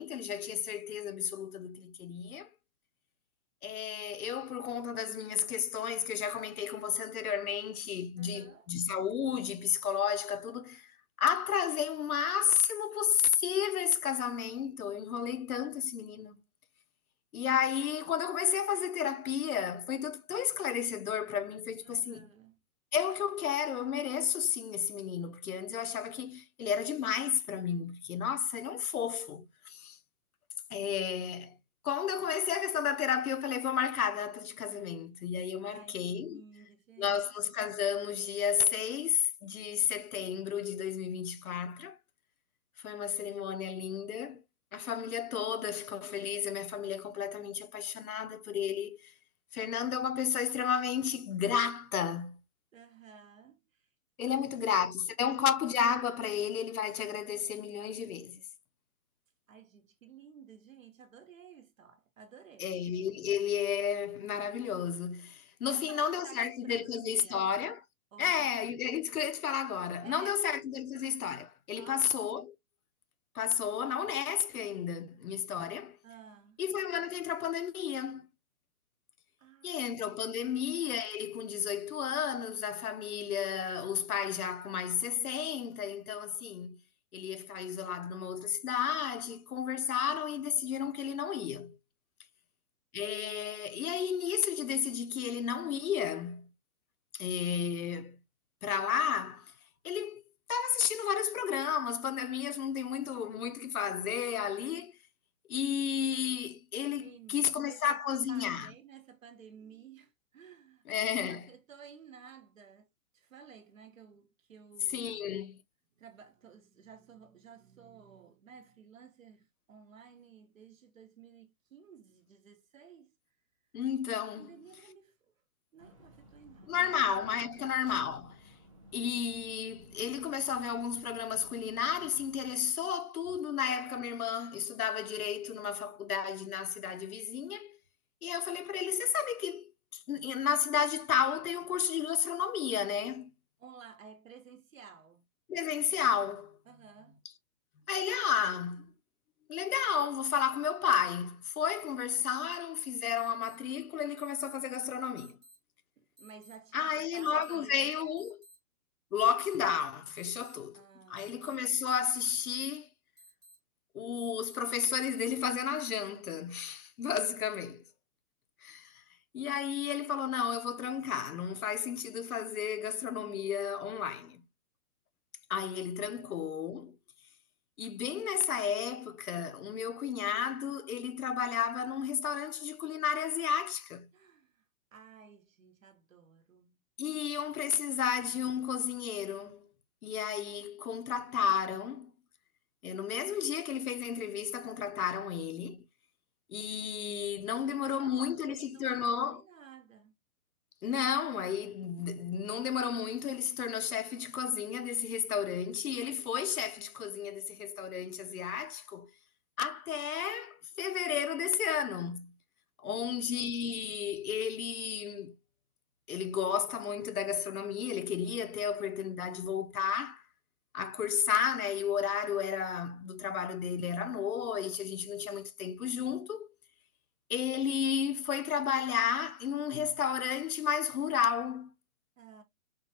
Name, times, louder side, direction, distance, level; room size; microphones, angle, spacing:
voice 1, 0.0-2.5 3.6-10.9 11.2-16.4 17.3-22.3 22.9-30.0 30.7-31.6 31.8-36.4 37.0-42.0 42.8-44.4 44.7-49.1 49.5-52.4 54.2-58.4 62.6-67.8 68.2-72.5 73.3-76.0 76.6-78.3 79.6-86.8 87.1-91.8 92.9-96.5 97.1-98.2 98.6-99.5 99.8-100.2 100.5-104.9 105.5-108.7 110.9-111.5 114.9-115.6 123.7-124.5 126.7-128.4 128.9-137.8 138.2-143.3 145.5-146.6 147.9-148.9 149.5-155.4 156.7-158.4 159.1-160.8 161.1-162.9 163.9-167.8 168.6-169.0 169.3-174.4 175.5-176.9 177.8-184.1 187.0-189.6 190.0-192.1 192.8-195.8 196.5-199.4 200.8-209.1 209.6-212.3 212.8-215.3 216.1-220.2 220.7-226.5 227.3-231.7, left 8 dB, 85° left, 0.7 m, -32 dB
voice 2, 8.2-8.7 21.8-22.6 35.6-37.6 52.7-53.8 54.2-54.7 55.2-55.4 59.5-62.8 65.6-67.5 68.1-68.9 70.0-70.4 71.8-72.1 76.0-76.6 79.4-79.9 107.0-112.9 113.1-115.4 115.9-123.1 124.3-125.3 125.7-127.0 127.4-127.7 133.3-133.4 143.6-145.3 146.7-147.2 156.0-158.1 160.7-161.5 184.1-184.6 184.9-186.8 187.1-187.2 187.6-187.7 197.4-200.2 212.8-213.3 232.2-232.4, right 7 dB, 65° right, 1.0 m, -54 dB
sound 1, 125.8-132.5, equal, 25° right, 0.6 m, -57 dB
sound 2, 152.5-152.6 153.2-153.6 154.2-154.6 155.2-155.6 156.2-156.6 157.2-157.6 158.2-158.6 159.2-159.5 160.2-160.5 161.2-161.5 162.2-162.5 163.2-163.5 164.2-164.5 165.2-165.3, right 1 dB, 5° right, 1.1 m, -57 dB
4.5 x 2.3 x 2.7 m
hypercardioid pair, 180°, 42 cm